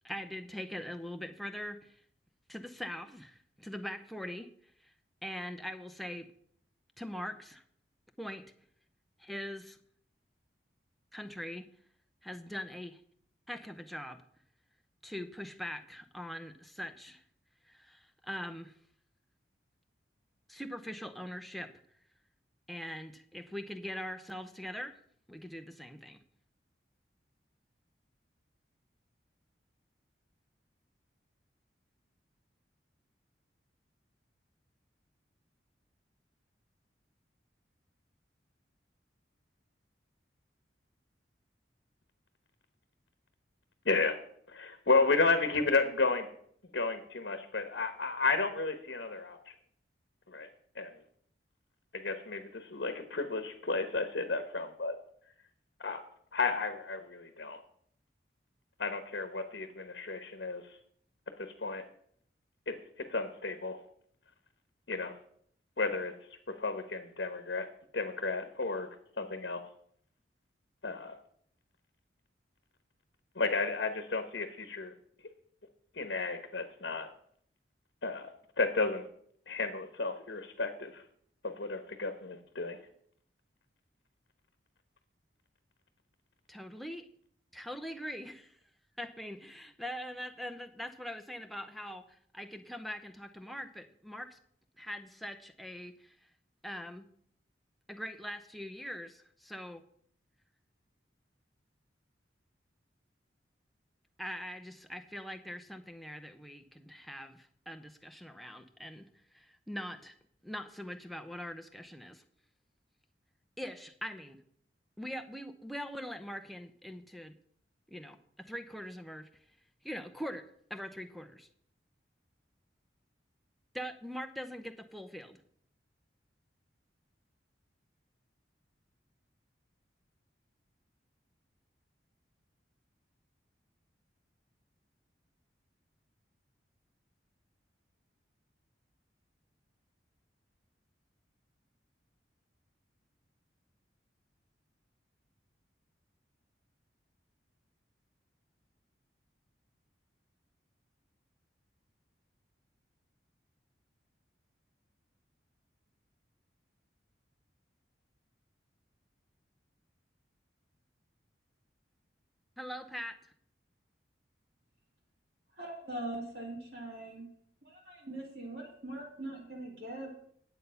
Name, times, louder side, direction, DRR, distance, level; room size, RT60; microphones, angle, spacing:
voice 1, 0.0-2.0 2.5-4.5 4.8-4.9 5.2-6.3 7.0-7.6 8.2-8.4 9.2-9.8 11.1-11.7 12.2-13.0 13.5-14.2 15.0-17.2 17.6-18.7 20.5-21.7 22.7-25.0 25.3-26.2 86.5-87.1 87.5-88.6 89.0-94.4 94.8-96.3 96.6-97.0 97.9-99.8 104.2-110.1 110.4-112.2 113.6-114.4 115.0-117.3 117.9-119.3 119.8-121.5 123.7-125.4 162.6-163.3, equal, ahead, 6 dB, 0.7 m, -42 dB
voice 2, 44.5-46.3 46.7-49.4 50.3-50.5 50.7-50.9 51.9-54.9 55.8-56.0 56.3-57.6 58.8-60.8 61.4-61.8 62.7-62.8 63.1-63.8 64.9-65.1 65.8-66.1 66.6-67.7 67.9-68.9 69.2-69.6 70.8-71.1 73.4-74.9 75.9-77.1 78.0-78.3 78.6-79.1 79.5-81.0 81.4-82.8, left 3 dB, 70° left, 8 dB, 1.1 m, -32 dB
voice 3, 165.5-167.3 167.6-170.1, right 1 dB, 60° right, -2 dB, 2.8 m, -42 dB
10.0 x 8.1 x 5.6 m, 0.64 s
head